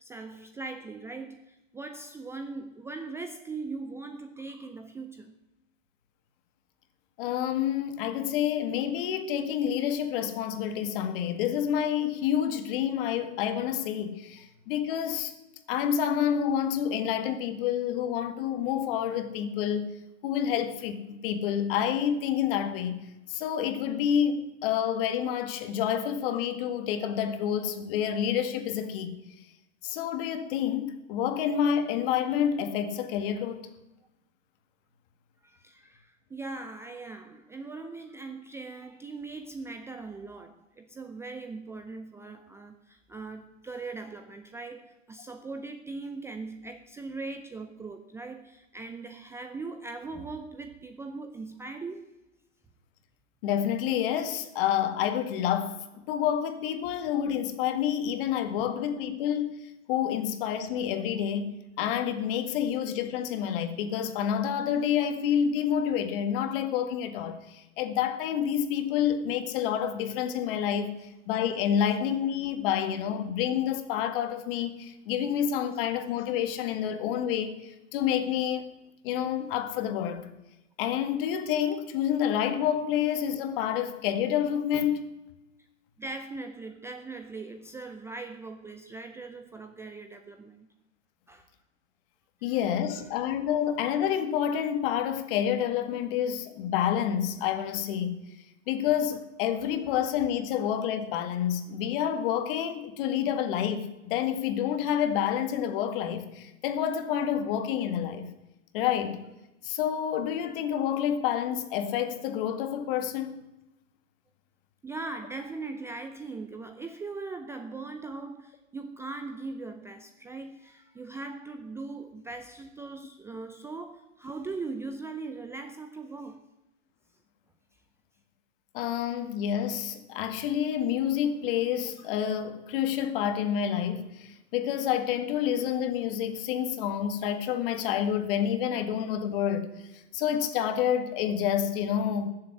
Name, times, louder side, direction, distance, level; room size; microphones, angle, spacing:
voice 1, 0.0-5.3 35.4-52.1 58.6-58.7 83.0-83.1 86.0-90.7 91.3-91.5 92.5-92.6 92.9-93.2 114.8-126.4, right 3 dB, 5° right, 0.5 m, -40 dB
voice 2, 7.2-15.3 15.7-19.9 20.2-23.0 23.3-29.2 29.8-33.6 53.4-55.8 56.1-59.6 59.9-78.7 79.0-80.3 80.8-85.1 92.4-98.2 98.7-108.3 108.7-109.2 109.6-113.5 128.7-139.7 139.9-142.3, left 9 dB, 45° left, 1.9 m, -28 dB
14.5 x 7.6 x 9.9 m
hypercardioid pair, 130°, 38 cm